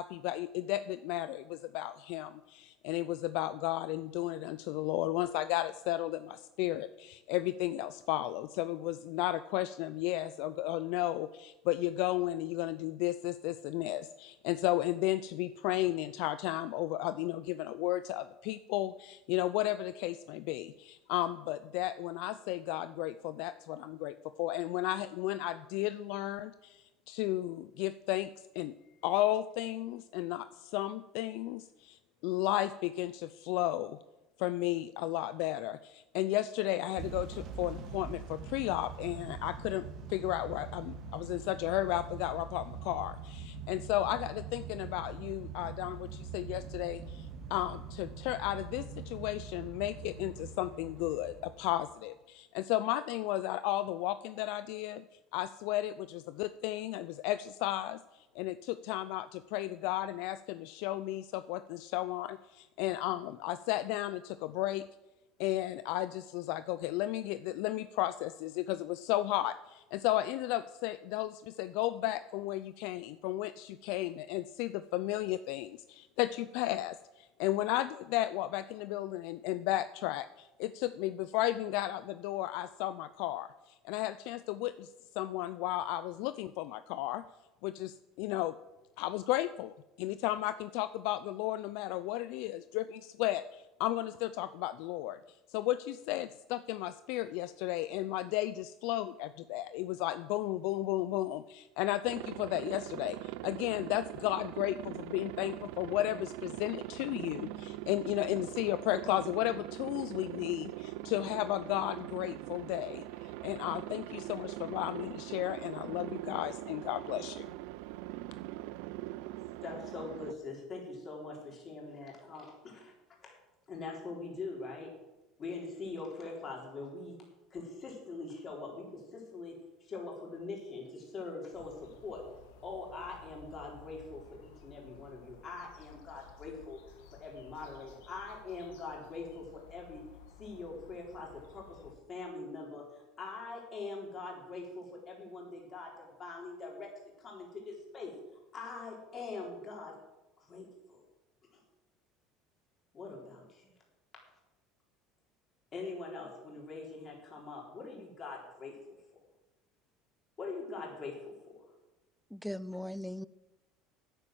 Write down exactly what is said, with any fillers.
That didn't matter. It was about him, and it was about God and doing it unto the Lord. Once I got it settled in my spirit, everything else followed. So it was not a question of yes or, or no, but you're going and you're going to do this, this, this, and this. And so, and then to be praying the entire time over, you know, giving a word to other people, you know, whatever the case may be. Um, but that, when I say God grateful, that's what I'm grateful for. And when I, when I did learn to give thanks in all things and not some things, life began to flow for me a lot better. And yesterday I had to go to for an appointment for pre-op, and I couldn't figure out where I, I was in such a hurry, I forgot where I parked my car. And so I got to thinking about you, uh, Donna, what you said yesterday, um, to turn out of this situation, make it into something good, a positive. And so my thing was, out of all the walking that I did, I sweated, which was a good thing. It was exercise. And it took time out to pray to God and ask him to show me, so forth and so on. And um, I sat down and took a break, and I just was like, okay, let me get, the, let me process this, because it was so hot. And so I ended up saying, the Holy Spirit said, go back from where you came, from whence you came, and see the familiar things that you passed. And when I did that, walk back in the building and, and backtrack, it took me, before I even got out the door, I saw my car. And I had a chance to witness someone while I was looking for my car, which is, you know, I was grateful. Anytime I can talk about the Lord, no matter what it is, dripping sweat, I'm going to still talk about the Lord. So what you said stuck in my spirit yesterday, and my day just flowed after that. It was like boom, boom, boom, boom. And I thank you for that yesterday. Again, that's God grateful for being thankful for whatever's presented to you, and you know, in the sea or prayer closet, whatever tools we need to have a God grateful day. And uh, thank you so much for allowing me to share, and I love you guys, and God bless you. That's so good, sis. Thank you so much for sharing that. Um, and that's what we do, right? We're in the C E O prayer closet, where we consistently show up. We consistently show up for the mission, to serve, sow, and support. Oh, I am God grateful for each and every one of you. I am God grateful for every moderator. I am God grateful for every C E O prayer closet purposeful family member. I am God grateful for everyone that God divinely directs to come into this space. I am God grateful. What about you? Anyone else, when the raise your hand come up, what are you God grateful for? What are you God grateful for? Good morning.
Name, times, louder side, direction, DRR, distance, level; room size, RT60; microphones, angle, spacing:
voice 1, 0.0-28.3 28.6-28.7 29.0-34.0 34.4-55.0 55.3-58.0 58.4-64.8 65.4-84.9 85.2-87.2 87.6-88.5 89.0-95.2 95.5-117.5, left 15 dB, 75° left, 14 dB, 0.4 m, -34 dB
Motor vehicle (road) / Engine starting / Accelerating revving vroom, 37.0-51.9, right 5 dB, 50° right, 2.0 m, -44 dB
Aircraft, 102.0-120.3, right 17 dB, 75° right, 0.4 m, -42 dB
voice 2, 119.6-122.9 123.2-123.3 123.7-124.9 125.4-127.2 127.5-132.2 132.6-136.8 137.1-140.0 140.4-146.9 147.2-148.1 148.5-150.0 150.4-151.0 151.5-151.6 152.9-153.7 155.7-158.9 160.4-161.6, left 3 dB, 35° left, -1 dB, 3.9 m, -43 dB
sound 1, 131.5-141.9, left 6 dB, 90° left, 1.4 m, -56 dB
voice 3, 162.3-163.3, left 1 dB, ahead, 17 dB, 0.5 m, -39 dB
9.8 x 9.0 x 7.7 m, 1.0 s
supercardioid pair, 115°, 0 cm